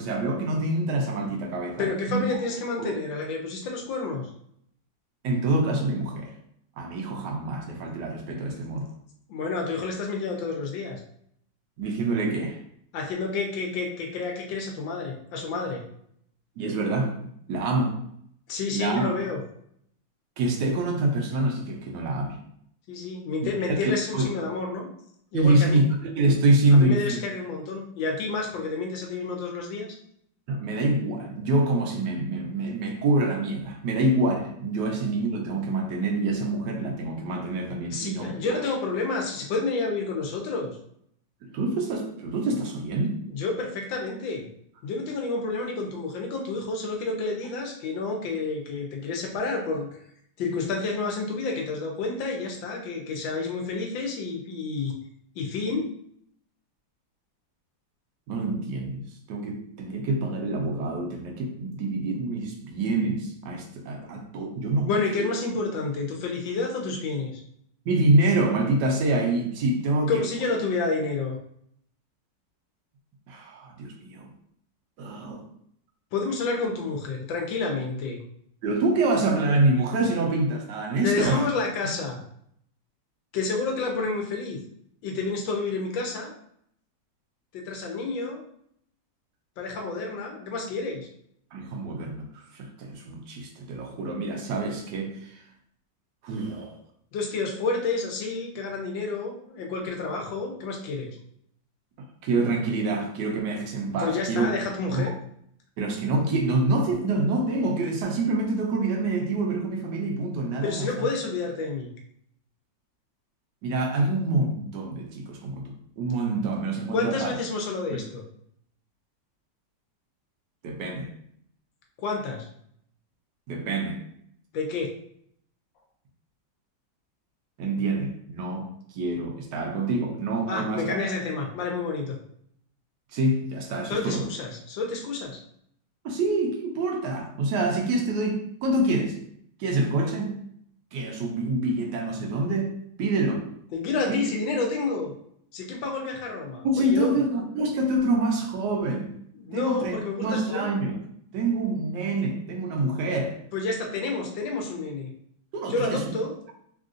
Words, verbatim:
O sea, veo que no te entra esa maldita cabeza. ¿Pero qué familia tienes que mantener? ¿A la que le pusiste los cuernos? En todo caso, mi mujer. A mi hijo jamás le faltará el respeto de este modo. Bueno, a tu hijo le estás mintiendo todos los días. ¿Diciéndole qué? Haciendo que, que, que, que crea que quieres a tu madre, a su madre. Y es verdad, la amo. Sí, sí, yo lo veo. Que esté con otra persona no significa que no la ame. Sí, sí, mentirle es un signo de amor, ¿no? Igual que a mí. Estoy siendo a mí me debes caer un montón. ¿Y a ti más porque te mientes a ti mismo todos los días? Me da igual. Yo como si me, me, me, me cubra la mierda. Me da igual. Yo a ese niño lo tengo que mantener y a esa mujer la tengo que mantener también. Sí, no, yo no tengo problemas. Si se pueden venir a vivir con nosotros. ¿Tú, tú, estás, ¿Tú te estás oyendo? Yo perfectamente. Yo no tengo ningún problema ni con tu mujer ni con tu hijo. Solo quiero que le digas que no, que, que te quieres separar por circunstancias nuevas en tu vida que te has dado cuenta y ya está. Que, que seáis muy felices y, y, y fin. No lo entiendes. Tengo que, tendría que pagar el abogado, tendría que dividir mis bienes a, este, a, a todo. Yo no... Bueno, ¿y qué es más importante? ¿Tu felicidad o tus bienes? Mi dinero, maldita sea. Y si tengo que... Como si yo no tuviera dinero. Oh, Dios mío. Oh. Podemos hablar con tu mujer, tranquilamente. ¿Pero tú qué vas a hablar a mi mujer si no pintas nada en esto? Le dejamos la casa, que seguro que la pone muy feliz. Y te vienes tú a vivir en mi casa. Te traes al niño, pareja moderna, ¿qué más quieres? Pareja moderna, es un chiste, te lo juro. Mira, sabes que... Dos tíos fuertes, así, que ganan dinero en cualquier trabajo, ¿qué más quieres? Quiero tranquilidad, quiero que me dejes en paz. Pues ya quiero... está, deja a tu mujer. Pero es que no quiero, no, no, no, no tengo que dejar, simplemente tengo que olvidarme de ti y volver con mi familia y punto, nada. Pero si no puedes olvidarte de mí. Mira, hay un montón de chicos como tú. Un montón, menos en ¿Cuántas veces hemos hablado de esto? Depende. ¿Cuántas? Depende. ¿De qué? Entiende, no quiero estar contigo. No. Ah, me cambias de tema. Vale, muy bonito. Sí, ya está. Solo te excusas, solo te excusas. Ah, sí, ¿qué importa? O sea, si quieres te doy... ¿Cuánto quieres? ¿Quieres el coche? ¿Quieres un billete a no sé dónde? Pídelo. Te quiero a ti, si dinero tengo. ¿Sí que pago el viaje a Roma? Pues sí, entonces yo... búscate otro más joven. No, porque me gustas tú. Tengo un nene, tengo una mujer. Pues ya está, tenemos, tenemos un nene. Yo lo adopto.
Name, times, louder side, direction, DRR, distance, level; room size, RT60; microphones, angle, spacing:
voice 1, 0.0-2.4 2.8-2.9 5.2-6.3 6.8-8.9 11.8-12.6 16.6-17.2 17.5-17.9 18.7-19.2 20.4-22.4 23.7-24.2 25.3-27.2 30.5-38.6 41.4-43.2 58.3-59.0 59.3-64.9 67.9-70.3 73.3-74.3 75.0-75.4 78.6-81.5 91.5-95.4 96.2-96.8 102.2-104.5 104.9-105.1 105.8-111.1 113.6-117.3 120.6-121.1 123.5-124.0 127.6-130.8 133.1-134.3 136.0-139.2 139.6-140.4 140.9-143.5 144.1-144.2 146.6-149.1 149.5-151.0 151.3-153.4 155.5-156.2, right 2 dB, 70° right, 2 dB, 1.2 m, -26 dB
voice 2, 1.8-4.3 9.3-11.0 12.9-15.8 18.5-19.4 22.9-24.9 25.3-25.8 26.7-30.0 37.9-40.8 43.3-44.5 44.8-49.9 50.4-55.0 55.4-55.9 64.5-67.4 70.1-71.4 76.1-78.2 81.0-82.2 83.3-84.6 85.0-86.3 87.5-88.4 89.6-91.1 97.1-101.2 104.0-105.1 110.6-111.9 116.9-118.2 122.0-122.5 124.5-124.9 130.5-132.2 133.9-135.4 143.7-145.1 145.5-147.2 149.3-150.7 153.5-155.1 155.7-156.4, left 3 dB, 85° left, 1 dB, 1.4 m, -29 dB
3.6 x 2.5 x 2.5 m, 0.68 s
omnidirectional pair, 2.0 m